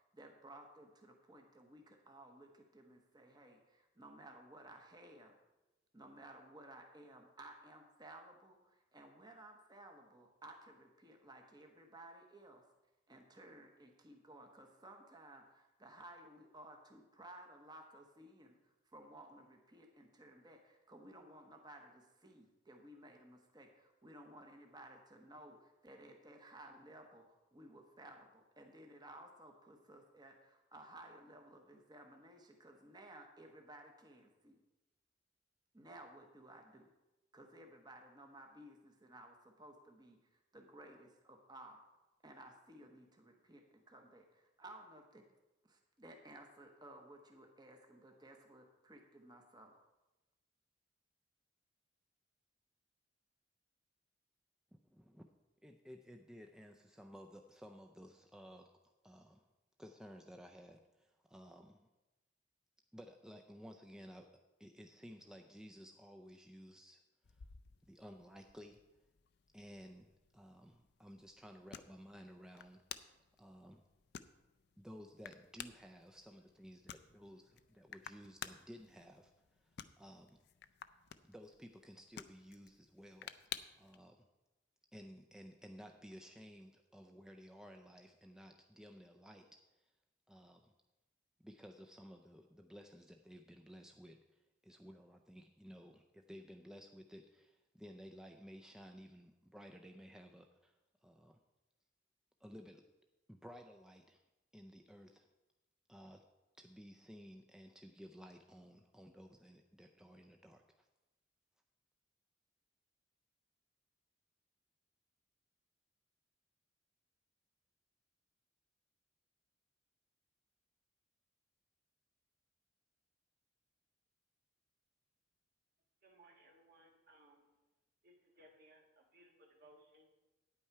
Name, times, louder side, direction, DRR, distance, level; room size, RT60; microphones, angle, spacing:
voice 1, 0.0-5.4 5.9-12.6 13.1-34.6 35.7-36.9 37.3-40.2 40.5-41.8 42.2-45.3 45.6-49.8, right 1 dB, 25° right, 3 dB, 1.0 m, -57 dB
voice 2, 54.7-55.2 55.6-58.7 59.0-59.4 59.8-61.9 62.9-64.3 64.6-67.0 67.3-67.4 67.9-68.8 69.5-73.8 74.8-80.4 81.3-83.3 83.8-84.3 84.9-89.9 90.3-90.7 91.4-101.4 102.4-102.8 103.3-104.2 104.5-105.3 105.9-106.2 106.6-110.9, equal, 5° right, 3 dB, 0.5 m, -56 dB
sound 1, 67.2-84.0, left 9 dB, 60° left, 0.5 m, -54 dB
voice 3, 126.0-127.5 128.0-130.1, right 1 dB, 55° right, 2 dB, 1.7 m, -64 dB
9.8 x 8.6 x 4.6 m, 1.0 s
head